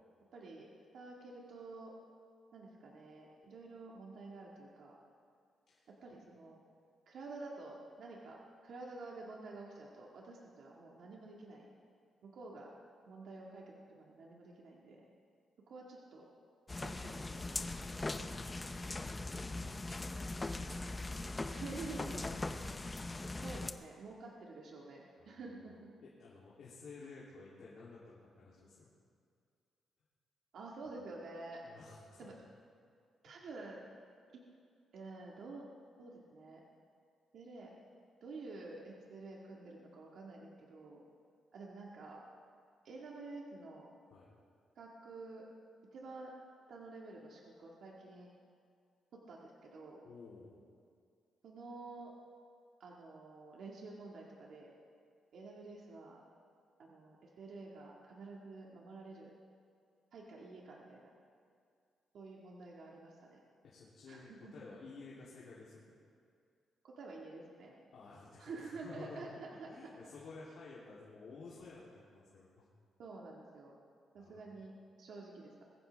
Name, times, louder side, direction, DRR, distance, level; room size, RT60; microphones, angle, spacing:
voice 1, 0.3-2.0 2.5-5.0 5.9-6.6 7.1-8.4 8.6-11.7 12.2-12.7 13.1-15.0 15.7-16.3 16.8-17.6 21.5-22.2 23.4-25.9 30.5-31.6 32.2-32.4 33.2-33.8 34.9-35.7 36.0-36.6 37.3-37.7 38.2-41.0 41.5-42.2 42.8-43.9 44.8-45.5 45.9-46.3 46.7-48.3 49.1-50.1 51.4-52.1 52.8-54.7 55.3-56.2 56.8-59.3 60.1-61.1 62.1-63.4 64.1-64.5 66.8-67.8 68.4-69.7 73.0-73.8 74.1-74.7 75.0-75.6, right 3 dB, 60° right, -2 dB, 1.8 m, -49 dB
sound 1, 16.7-23.7, left 2 dB, 15° left, 0.6 m, -40 dB
voice 2, 17.9-20.8 22.1-22.4 22.7-22.8 25.2-28.9 31.6-32.3 44.1-44.3 50.0-50.6 63.6-66.0 67.9-72.6 74.2-74.4, left 3 dB, 60° left, -7 dB, 3.0 m, -54 dB
22.5 x 15.0 x 3.4 m, 2.3 s
cardioid pair, 160°, 0 cm